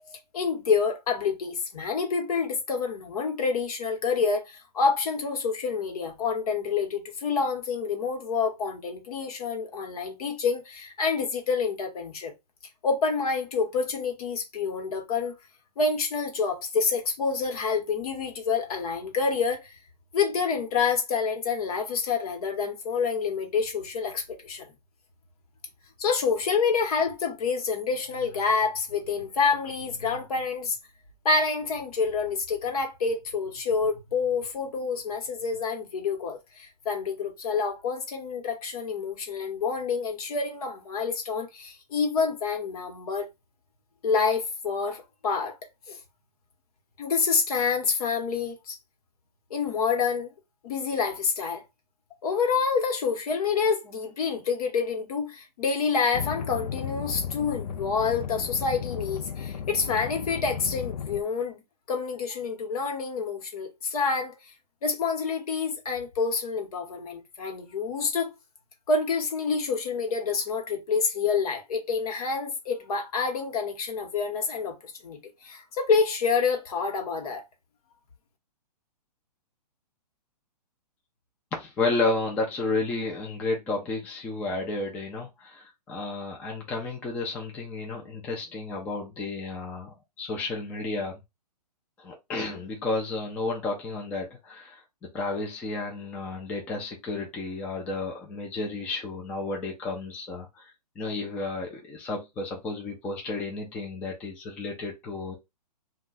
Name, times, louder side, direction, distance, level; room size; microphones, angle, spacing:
voice 1, 0.1-12.3 12.8-15.3 15.8-19.7 20.1-24.7 26.0-30.8 31.2-43.3 44.0-45.5 45.9-46.0 47.0-48.8 49.5-50.3 50.6-51.6 52.2-61.6 61.9-64.5 64.8-68.3 68.9-77.4, left 5 dB, 65° left, 1.1 m, -27 dB
sound 1, 56.1-61.2, left 7 dB, 80° left, 0.5 m, -34 dB
voice 2, 81.5-91.2 92.0-100.7 101.0-105.4, left 3 dB, 10° left, 0.4 m, -32 dB
2.3 x 2.2 x 3.8 m
hypercardioid pair, 145°, 21 cm